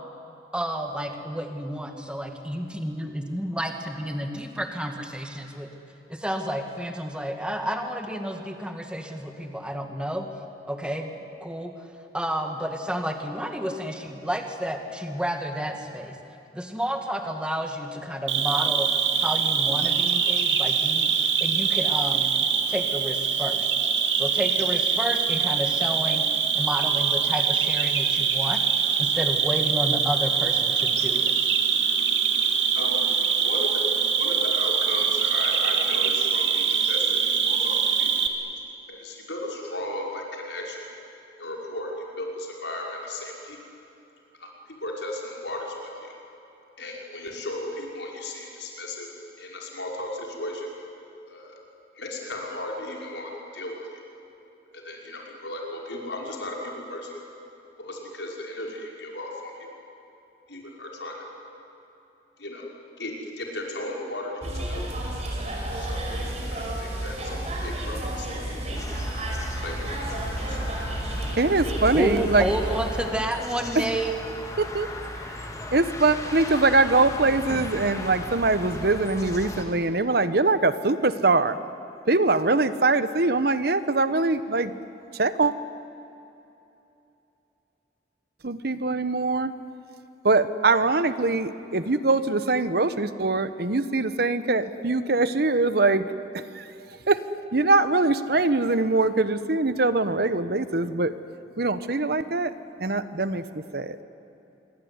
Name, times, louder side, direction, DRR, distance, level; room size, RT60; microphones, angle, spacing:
voice 1, 0.5-5.7 6.1-10.3 10.6-11.1 11.4-11.7 12.1-16.2 16.5-18.9 19.2-21.1 21.4-22.3 22.7-23.7 24.2-26.2 26.5-28.6 29.0-31.3 71.9-74.1, equal, 5° right, 4 dB, 2.2 m, -30 dB
Cricket, 18.3-38.3, right 7 dB, 85° right, 2.4 m, -23 dB
voice 2, 32.7-33.8 34.1-38.1 38.9-40.9 41.4-43.6 44.3-44.5 44.8-46.1 46.8-49.1 49.4-50.7 51.3-51.6 52.0-53.8 54.7-57.2 57.8-59.7 60.5-61.3 62.4-62.7 63.0-64.9 65.8-66.1 66.5-68.9 69.6-70.6, left 1 dB, 80° left, -1 dB, 5.7 m, -36 dB
sound 1, 64.4-73.1, right 1 dB, 40° right, 5.4 m, -31 dB
sound 2, 68.8-79.6, left 1 dB, 20° left, 2.9 m, -37 dB
voice 3, 71.4-72.5 73.7-73.8 74.6-74.9 75.7-81.6 82.1-84.7 85.2-85.5 88.4-89.5 90.2-96.1 96.5-96.6 97.1-97.2 97.5-101.1 101.6-102.5 102.8-103.4 103.7-104.0, right 3 dB, 60° right, 12 dB, 1.1 m, -22 dB
27.0 x 22.5 x 9.7 m, 2.9 s
head